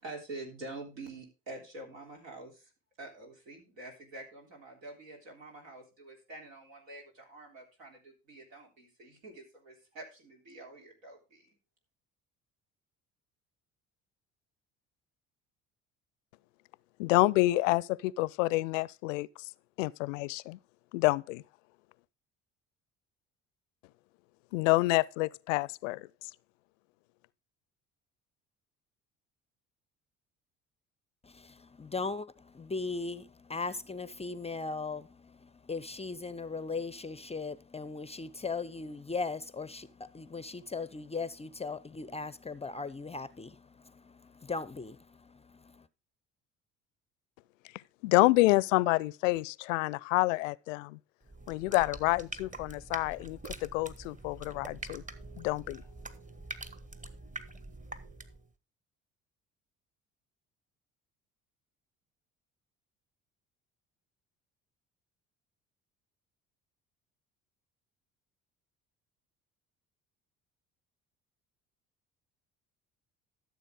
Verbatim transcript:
I said, don't be at your mama house. Uh oh, see, that's exactly what I'm talking about. Don't be at your mama house doing standing on one leg with your arm up trying to do be a don't be so you can get some reception and be on your don't be. Don't be asking people for their Netflix information. Don't be. No Netflix passwords. Don't be asking a female if she's in a relationship, and when she tell you yes, or she when she tells you yes, you tell you ask her, but are you happy? Don't be. Don't be in somebody's face trying to holler at them when you got a rotten tooth on the side and you put the gold tooth over the rotten tooth. Don't be.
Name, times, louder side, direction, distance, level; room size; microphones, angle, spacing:
voice 1, 0.0-2.7 3.0-11.5, right 2 dB, 80° right, 3.6 m, -47 dB
voice 2, 17.0-19.3 19.8-20.6 20.9-21.4 24.5-26.1 48.0-51.0 51.5-55.0 55.4-55.8, left 20 dB, 70° left, 0.5 m, -28 dB
voice 3, 31.2-45.8, left 4 dB, 15° left, 0.5 m, -38 dB
sound 1, 51.2-58.5, right 2 dB, 20° right, 1.3 m, -45 dB
13.0 x 7.2 x 3.7 m
figure-of-eight pair, 50°, 40 cm